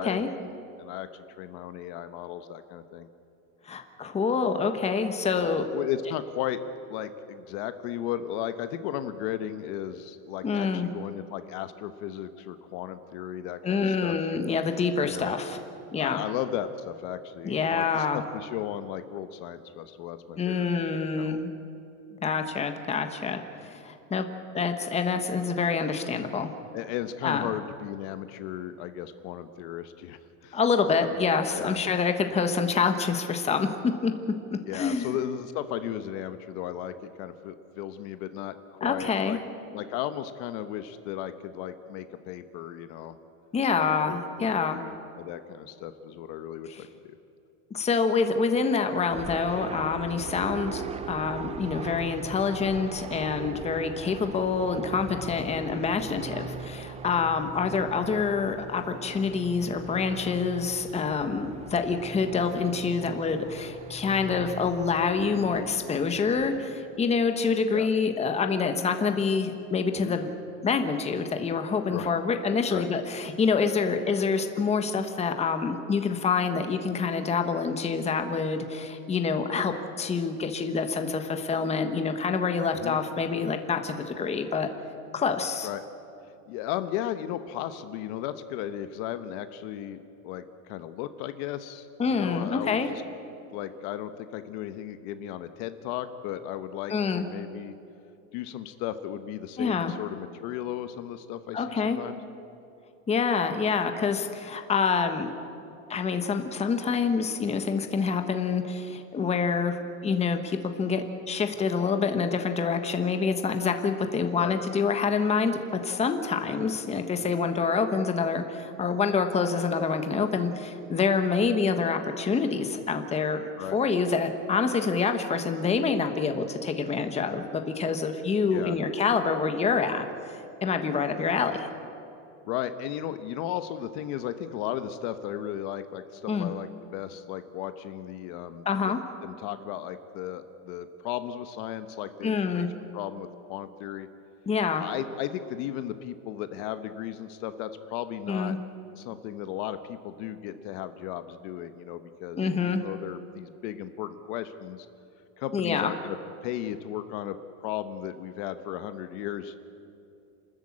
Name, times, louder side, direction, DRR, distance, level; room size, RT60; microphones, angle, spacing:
voice 1, 0.0-3.1 5.3-6.6 6.9-14.2 15.0-15.3 16.0-20.8 21.2-21.3 26.7-30.6 31.0-31.1 31.5-31.8 34.7-39.4 39.7-43.2 44.1-47.2 67.7-67.9 69.9-70.2 71.9-72.1 72.7-72.9 82.8-83.0 85.6-85.8 86.5-93.0 93.5-97.7 98.3-102.2 114.3-114.6 123.6-123.8 128.5-128.8 132.4-138.9 139.2-142.7 142.9-144.1 144.8-148.5 149.0-154.9 155.4-156.2 156.4-159.6, left 11 dB, 60° left, 11 dB, 1.2 m, -35 dB
voice 2, 3.7-5.6 10.4-10.9 13.6-15.6 15.9-16.2 17.4-18.2 20.4-21.5 22.2-24.3 24.5-26.5 27.2-27.5 30.5-33.7 34.0-34.1 34.7-35.1 38.8-39.4 43.5-44.8 46.7-46.8 47.7-70.3 70.6-84.7 85.1-85.7 92.0-92.9 96.9-97.3 99.6-99.9 101.5-102.0 103.1-105.3 105.9-131.7 136.3-136.5 138.6-139.0 142.2-142.7 144.5-144.8 148.3-148.6 152.4-152.8 155.5-155.9, left 5 dB, 15° left, 7 dB, 1.3 m, -27 dB
sound 1, 49.1-66.6, right 4 dB, 15° right, 0.9 m, -40 dB
28.5 x 13.5 x 8.7 m, 2.7 s
supercardioid pair, 155°, 39 cm